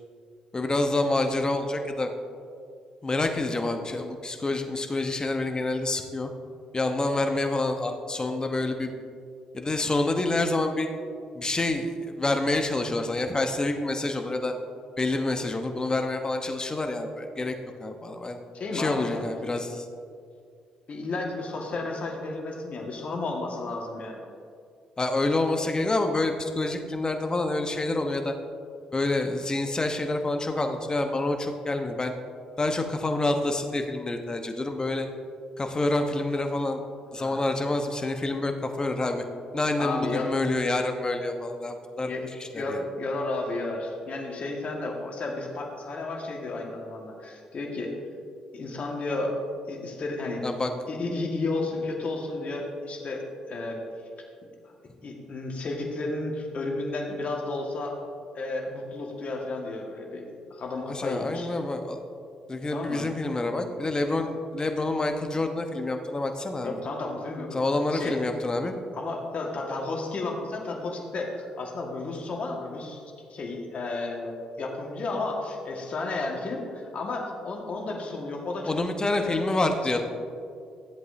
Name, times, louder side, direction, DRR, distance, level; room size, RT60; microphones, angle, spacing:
voice 1, 0.5-2.1 3.0-6.3 6.7-8.9 9.5-10.9 11.3-14.5 15.0-17.5 17.8-18.4 18.7-19.8 25.0-28.3 28.9-32.1 32.6-35.1 35.6-36.8 37.1-39.2 39.5-42.1 42.4-42.8 50.4-50.7 60.9-62.0 62.5-66.8 67.5-68.7 78.6-80.0, left 2 dB, 25° left, 5 dB, 1.0 m, -27 dB
voice 2, 18.5-19.3 20.9-24.2 37.2-37.4 39.8-40.3 42.1-42.2 42.5-47.9 48.5-49.4 49.7-50.4 50.9-53.8 55.0-58.0 58.3-60.2 60.5-61.5 62.7-63.0 66.6-68.2 69.0-73.0 73.3-78.8 79.2-79.4, left 2 dB, 50° left, 0 dB, 1.7 m, -32 dB
13.5 x 8.0 x 2.7 m, 2.3 s
hypercardioid pair, 45°, 3 cm